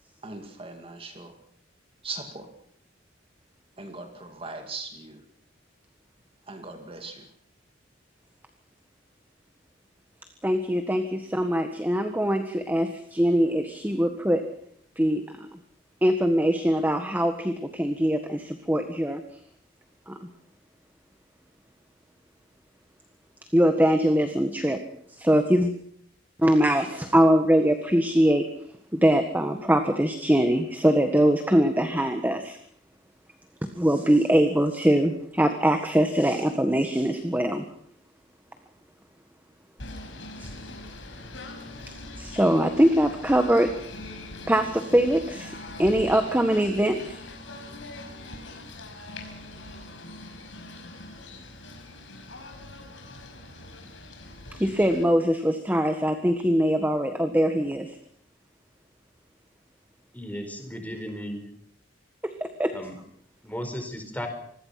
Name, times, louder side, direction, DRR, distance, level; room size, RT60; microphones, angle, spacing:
voice 1, 0.2-1.4 2.0-2.5 3.8-5.3 6.5-7.3, right 3 dB, 30° right, 5 dB, 2.3 m, -39 dB
voice 2, 10.4-14.4 15.0-15.2 16.0-19.2 20.1-20.2 23.5-24.8 25.1-25.7 26.4-28.4 28.9-32.6 33.7-37.6 40.4-40.5 42.2-43.7 44.5-45.5 45.8-47.2 54.5-58.0 62.2-62.7, equal, 10° right, 6 dB, 1.6 m, -22 dB
Singing / Bird, 39.8-55.0, left 2 dB, 80° left, 5.5 m, -42 dB
voice 3, 60.1-61.5 62.7-62.9 63.4-64.3, equal, 10° left, 6 dB, 4.8 m, -35 dB
27.0 x 21.0 x 6.0 m, 0.65 s
head